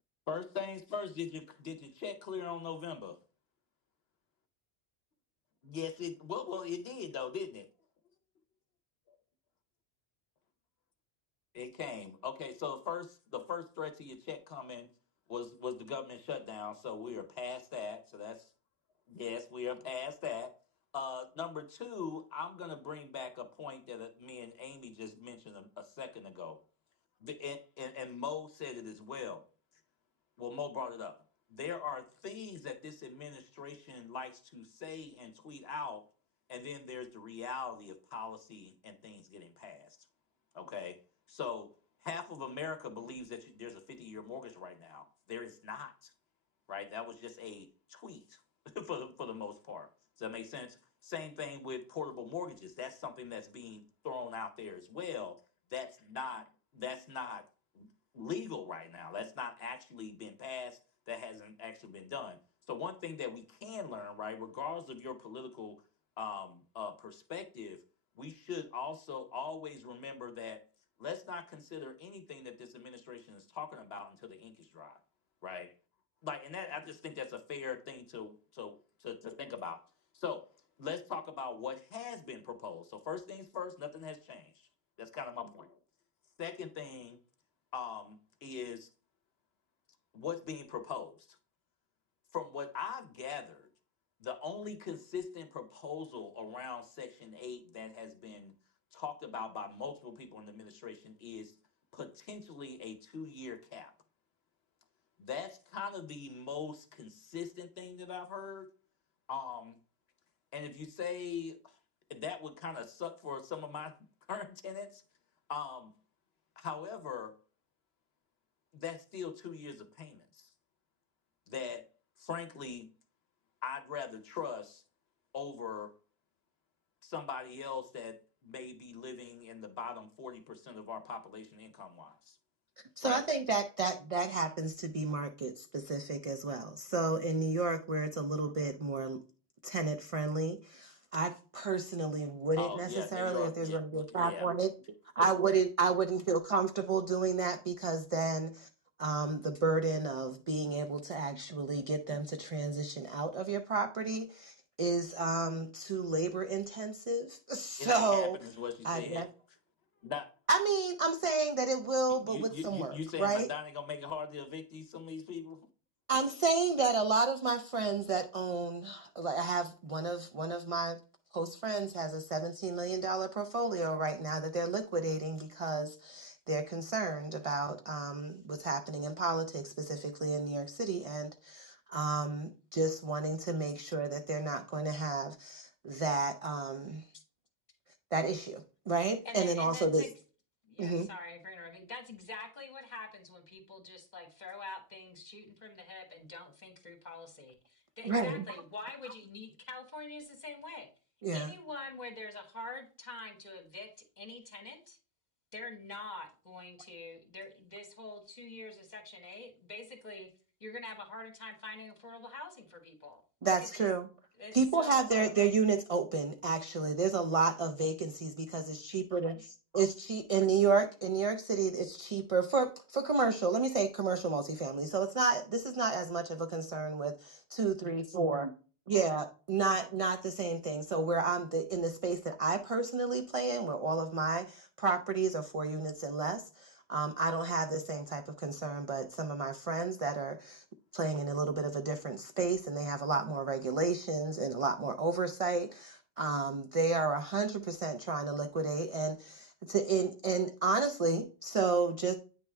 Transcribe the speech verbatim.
First things first, did you did your check clear on November? Yes, it well, well it did though, didn't it? It came. Okay, so first the first threat to your check coming was was the government shutdown. So we are past that. So that's yes, we are past that. Uh, number two, I'm gonna bring back a point that uh, me and Amy just mentioned a, a second ago. The, and, and, and Mo said it as well. Well, Mo brought it up. There are things that this administration likes to say and tweet out, and then there's the reality of policy and things getting passed. Okay, so half of America believes that you- there's a fifty-year mortgage right now. There is not. Right, that was just a tweet for the, for the most part. Does that make sense? Same thing with portable mortgages. That's something that's being thrown out there as well. That's not. That's not legal right now. That's not actually been passed. That hasn't actually been done. So one thing that we can learn, right, regardless of your political um, uh, perspective, we should also always remember that let's not consider anything that this administration is talking about until the ink is dry, right? Like, and that I just think that's a fair thing to to to, to think about. So let's talk about what has been proposed. So first things first, nothing has changed. That's kind of my point. Second thing um, is what's being proposed. From what I've gathered, the only consistent proposal around Section eight that has been talked about by multiple people in the administration is potentially a two-year cap. That's kind of the most consistent thing that I've heard. Um, and if you say that would kind of suck for some of my current tenants. Um, however, that's still two years of payments that, frankly, I'd rather trust over somebody else that may be living in the bottom forty percent of our population income wise. So I Right? think that that that happens to be market specific as well. So in New York, where it's a little bit more tenant friendly, I personally wouldn't Oh, yeah, New necessarily, if York. there's Yeah, going to be a cap yeah. on it, I wouldn't I wouldn't feel comfortable doing that because then um, the burden of being able to actually get them to transition out of your property is um, too labor intensive. It ain't So happening, is what she I said. def- Not I mean, I'm saying that it will, but you with you some you you work, saying right? Madonna gonna make it hard to evict these some of these people? I'm saying that a lot of my friends that own, like I have one of one of my close friends has a seventeen million dollars portfolio right now that they're liquidating because they're concerned about um, what's happening in politics, specifically in New York City, and um, just wanting to make sure that they're not going to have that um, that issue, right? And And then, then and also that's this. ex- yeah, Mhm. sorry for interrupting. That's exactly what happens when people just like throw out things shooting from the hip and don't think through policy. Th- Right. Exactly. Why would you need California is the same way. Yeah. Anyone where there's a hard time to evict any tenant, they're not going to there this whole two years of Section eight, basically you're gonna have a harder time finding affordable housing for people. That's It's true. it's People so have their their simple. units open. Actually, there's a lot of vacancies because it's cheaper to it's cheap in New York. In New York City, it's cheaper for for commercial. Let me say commercial multifamily. So it's not. This is not as much of a concern with two, three, four. Yeah, not not the same thing. So where I'm the in the space that I personally play in, where all of my properties are four units and less. Um, I don't have the same type of concern, but some of my friends that are playing in a little bit of a different space and they have a lot more regulations and a lot more oversight. Um, they are one hundred percent trying to liquidate and to in and honestly, so just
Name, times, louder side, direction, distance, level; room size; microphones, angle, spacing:
voice 1, 0.3-3.2 5.6-7.6 11.5-14.9 15.3-18.4 19.1-20.5 20.9-26.6 27.2-29.4 30.4-31.2 31.5-36.0 36.5-40.0 40.5-41.0 41.3-41.7 42.0-46.1 46.7-48.4 48.7-49.9 50.2-55.3 55.7-56.5 56.7-57.4 57.7-57.9 58.1-60.8 61.1-62.4 62.7-65.8 66.2-67.8 68.2-70.6 71.0-75.0 75.4-75.7 76.2-79.8 80.1-80.5 80.8-84.7 85.0-85.6 86.4-87.2 87.7-88.9 90.1-91.4 92.3-93.7 94.2-98.5 98.9-101.5 101.9-103.9 105.2-108.7 109.3-109.8 110.5-111.8 112.1-114.0 114.3-115.0 115.5-115.9 116.6-117.4 118.7-120.5 121.5-121.8 122.2-122.9 123.6-124.8 125.3-125.9 127.0-132.4 133.0-133.2 142.6-144.5 145.2-145.3 157.8-159.3 160.0-160.3 162.1-165.6, left 6 dB, 65° left, 0.9 m, -42 dB
voice 2, 133.0-139.2 139.6-144.7 145.2-148.7 149.0-158.4 158.8-159.3 160.5-162.9 163.2-163.5 166.1-171.0 171.3-187.1 188.1-190.0 190.8-191.1 198.0-198.5 201.2-201.5 213.4-214.1 214.5-228.5 228.9-240.6 240.9-252.1, right 4 dB, 60° right, 0.3 m, -32 dB
voice 3, 189.2-190.1 190.7-200.9 201.3-205.0 205.5-210.3 210.6-213.9 214.4-215.5, left 3 dB, 40° left, 1.4 m, -46 dB
9.2 x 3.5 x 3.2 m
omnidirectional pair, 1.2 m